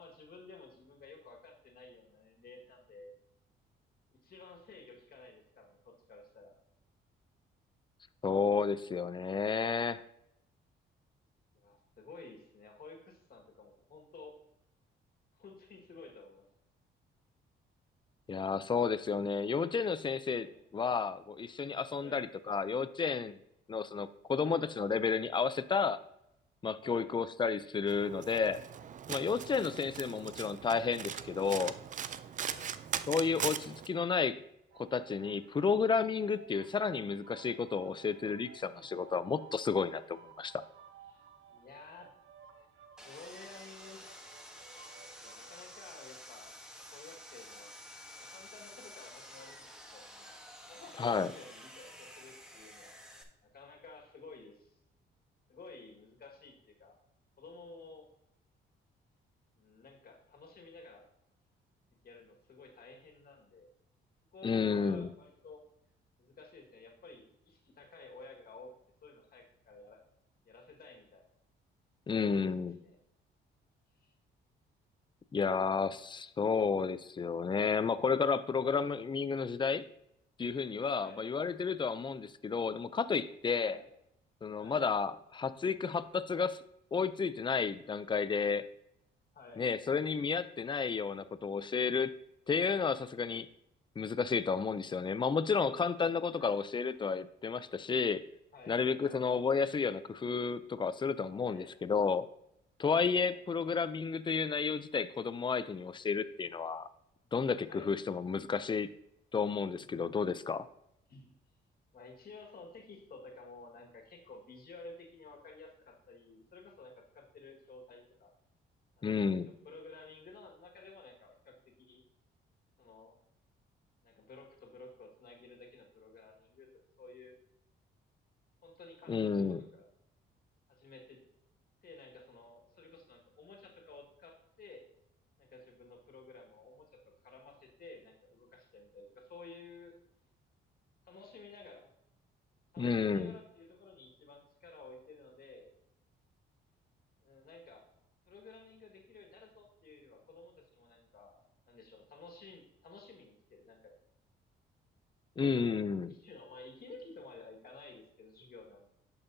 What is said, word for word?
自分でも自分がよく分かってないような年齢なんで、一番制御効かないですからね、こっちからしたら。そうですよね。いやすごいですね。保育士さんとかも本当、本当にすごいと思います。いやー、そうですよね。幼稚園の先生は、こう一緒に遊んだりとか、幼稚園のその子供たちのレベルに合わせた、まあ、教育をしたりするので、まあ、幼稚園の先生ももちろん大変ですけど、そういう落ち着きのない子たちに、プログラミングっていうさらに難しいことを教えてるリキさんの仕事はもっとすごいなって思いました。いやー、プログラミング、なかなかやっぱ、小学生の簡単なことから始まるんですけど、はい。理解させるっていうのは、なかなかすごいです。すごい難しいっていうか、子供も、うんなんか楽しみながらやるのすごい大変なんで、そこうがん。割と難しいですね。やっぱり意識高い親が多くて、そういうの早くからやら、やらせたいみたいなう感じですん。ね。いやー、そうですよね。まあ、これからプログラミングの時代っていうふうには、まあ、はい。言われてるとは思うんですけど、でもかといって、そのまはい。だ発育発達が追いついてない段階で、はい。ね、それに見合ってないようなことを教えるっていうのはさすがに難しいとは思うんですよね。まあもちろん簡単なことから教えるとは言ってましたし、はい。なるべくその覚えやすいような工夫とかはするとは思うんですけど、とはいえ、プログラミングという内容自体子供相手に教えるっていうのは、どんだけ工はい。夫しても難しいと思うんですけど、どうですか？まあ、一応そのテキストとかもなんか結構ビジュアル的に分かりやすかったり、それこそなんか使ってる状態とか、あうのなんかん。プログラミングの中でもなんか比較的そのなんかブロックとブロックをつなげるだけのプログラミングとかそういう本当にう簡単なところかん。ら始めてってなんかそのそれこそなんかおもちゃとかを使ってなんか自分のプログラムをおもちゃと絡ませてなんか動かしてみたりとかそういう楽しみながらう楽しみながらん。っていうところに一番力を置いてるので、うんなんかプログラミングができるようになるとっていうよりは子供たちもなんかなんでしょう楽し楽しみにしてるなんかうん。一種のまあ息抜きとまではいかないですけど授業なんで。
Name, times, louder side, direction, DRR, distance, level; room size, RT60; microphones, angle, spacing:
voice 1, 0.0-3.1 4.1-6.5 11.5-14.3 15.3-16.5 20.4-20.7 22.0-22.3 24.4-24.6 26.8-27.1 29.4-29.7 32.5-32.8 38.6-38.8 41.1-41.2 41.5-42.1 43.0-44.2 44.8-46.6 46.8-47.7 48.2-50.0 50.4-53.1 53.4-54.8 55.5-57.0 57.4-58.1 59.6-61.1 62.0-63.7 64.3-65.6 66.2-68.7 69.0-70.0 70.4-71.3 72.1-73.0 73.9-74.1 78.6-79.0 81.0-81.3 83.5-83.8 84.6-84.8 89.3-89.7 96.3-96.6 98.5-99.3 101.4-101.7 102.8-103.1 107.7-107.9 109.7-110.2 111.1-111.4 111.9-118.3 119.0-119.4 119.6-122.0 122.8-123.2 124.0-126.7 127.0-127.4 128.6-129.9 130.7-131.2 131.8-134.8 135.4-139.9 141.0-141.9 142.7-145.7 147.2-147.9 148.3-153.9 155.4-155.8 156.1-158.9, left 3 dB, 50° left, 1 dB, 1.7 m, -53 dB
voice 2, 8.2-10.0 18.3-23.4 23.7-26.0 26.6-28.6 29.1-31.7 33.1-34.4 34.8-40.6 51.0-51.3 64.4-65.1 72.1-72.8 75.3-79.9 80.4-83.8 84.4-86.6 86.9-88.6 89.6-92.1 92.5-93.5 94.0-98.2 98.7-102.3 102.8-106.9 107.3-108.9 109.3-110.7 119.0-119.5 129.1-129.6 142.8-143.4 155.4-156.1, left 5 dB, 25° left, 14 dB, 0.4 m, -32 dB
Domestic sounds home sounds, 27.9-33.9, right 8 dB, 40° right, 0.4 m, -40 dB
sound 1, 34.7-46.1, right 6 dB, 70° right, 0.8 m, -57 dB
Sawing, 43.0-53.2, equal, 5° right, 1.1 m, -51 dB
10.5 x 5.6 x 2.7 m, 0.78 s
cardioid pair, 90°, 20 cm